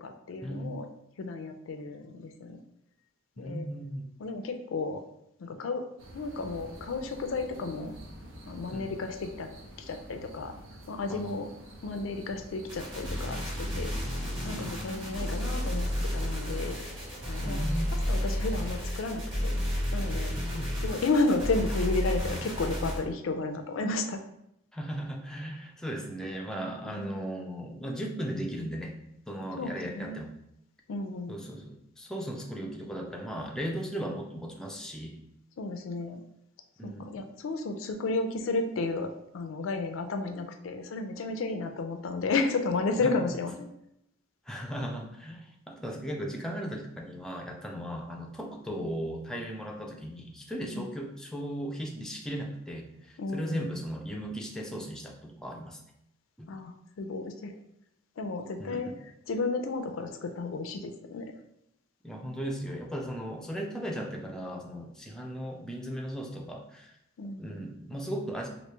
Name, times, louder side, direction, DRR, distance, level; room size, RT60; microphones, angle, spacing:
voice 1, 0.0-0.9 1.2-2.6 3.4-3.7 4.2-5.0 5.4-5.9 6.1-7.9 8.5-9.5 9.8-10.6 10.9-11.5 11.8-14.0 14.4-15.9 16.1-16.8 17.3-17.6 17.9-19.6 19.9-20.4 20.8-24.2 26.8-27.3 29.6-30.2 30.9-31.3 35.6-36.2 36.8-43.7 50.7-50.9 53.2-53.7 56.5-57.6 58.2-58.9 59.3-61.3 67.2-67.4, left 3 dB, 80° left, 6 dB, 0.4 m, -32 dB
voice 2, 3.4-4.0 8.7-8.9 11.1-11.4 14.5-15.0 17.4-18.0 20.4-20.8 24.7-28.9 29.3-30.3 31.3-35.2 36.8-37.1 43.0-43.1 44.5-55.8 56.4-56.5 58.6-59.0 62.0-66.9 67.4-68.5, equal, 5° left, 0 dB, 0.3 m, -37 dB
sound 1, 6.0-18.7, right 1 dB, 80° right, 0.7 m, -48 dB
sound 2, 12.7-23.0, equal, 25° right, 1.4 m, -32 dB
3.0 x 2.6 x 3.3 m, 0.80 s
head